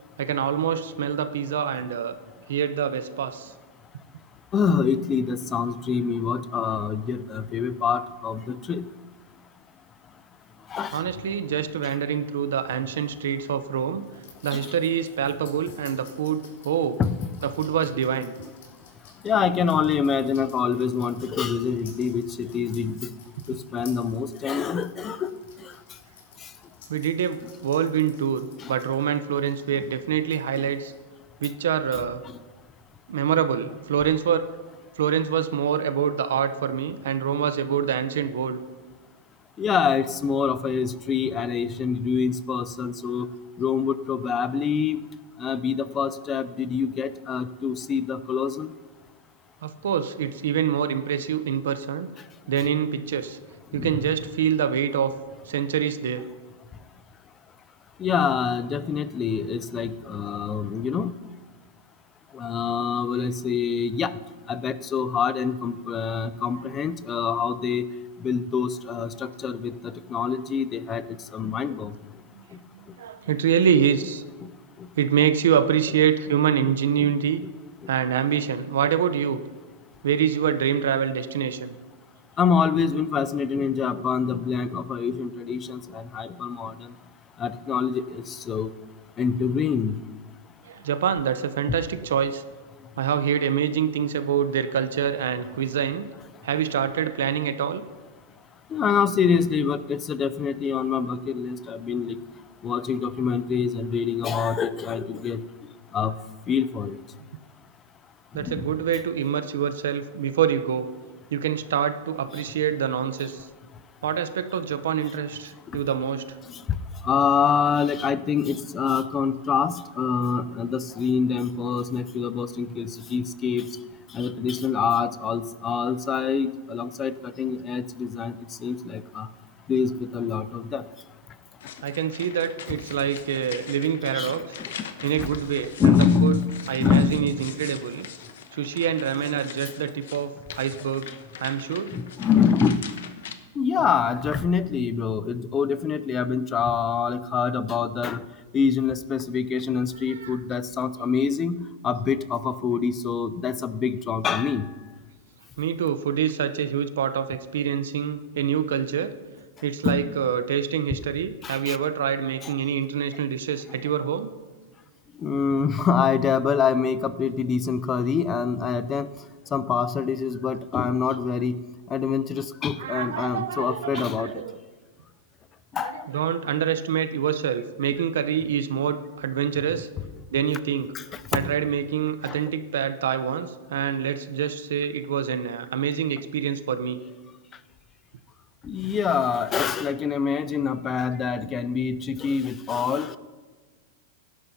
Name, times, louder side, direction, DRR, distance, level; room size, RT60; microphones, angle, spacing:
voice 1, 0.2-2.2 2.5-3.5 10.9-14.0 14.4-17.0 17.4-18.3 26.9-30.9 31.4-32.2 33.1-34.4 35.0-38.6 49.6-52.1 52.5-53.4 53.7-55.1 55.5-56.3 71.6-71.7 72.3-72.4 72.7-74.2 75.0-77.4 77.9-79.4 80.0-81.8 90.7-92.4 93.0-96.1 96.4-97.8 108.3-110.9 111.3-113.5 114.0-116.2 131.8-134.5 135.0-136.4 136.7-138.1 138.5-141.1 141.4-141.9 150.1-150.4 151.0-151.1 155.6-159.1 159.6-164.3 172.8-174.6 175.8-179.9 180.3-180.9 181.3-187.0, right 8 dB, 85° right, 12 dB, 0.7 m, -25 dB
voice 2, 4.5-8.8 10.7-11.0 14.5-14.7 17.0-17.2 19.2-23.0 23.5-25.4 28.6-28.7 39.6-43.3 43.6-45.0 45.4-48.7 53.8-54.1 58.0-61.1 62.3-64.1 64.5-67.9 68.2-71.0 71.3-71.9 82.4-86.9 87.4-88.7 89.2-90.0 98.7-102.2 102.6-105.4 105.9-106.1 106.5-107.0 108.3-108.8 116.5-116.6 117.0-123.7 124.1-128.4 128.6-129.3 129.7-130.8 134.1-134.3 135.2-135.3 135.8-136.5 136.8-137.2 141.9-142.8 143.6-148.2 148.5-154.7 159.8-160.1 161.4-161.8 162.4-162.5 165.2-169.1 169.5-171.6 171.9-174.3 175.7-176.0 180.9-181.0 182.3-182.4 188.7-193.2, left 6 dB, 15° left, 14 dB, 0.4 m, -25 dB
sound 1, 12.6-31.2, left 6 dB, 70° left, 3.9 m, -53 dB
sound 2, 131.6-143.4, left 8 dB, 85° left, 0.9 m, -41 dB
18.0 x 11.0 x 2.8 m, 1.4 s
supercardioid pair, 170°, 0 cm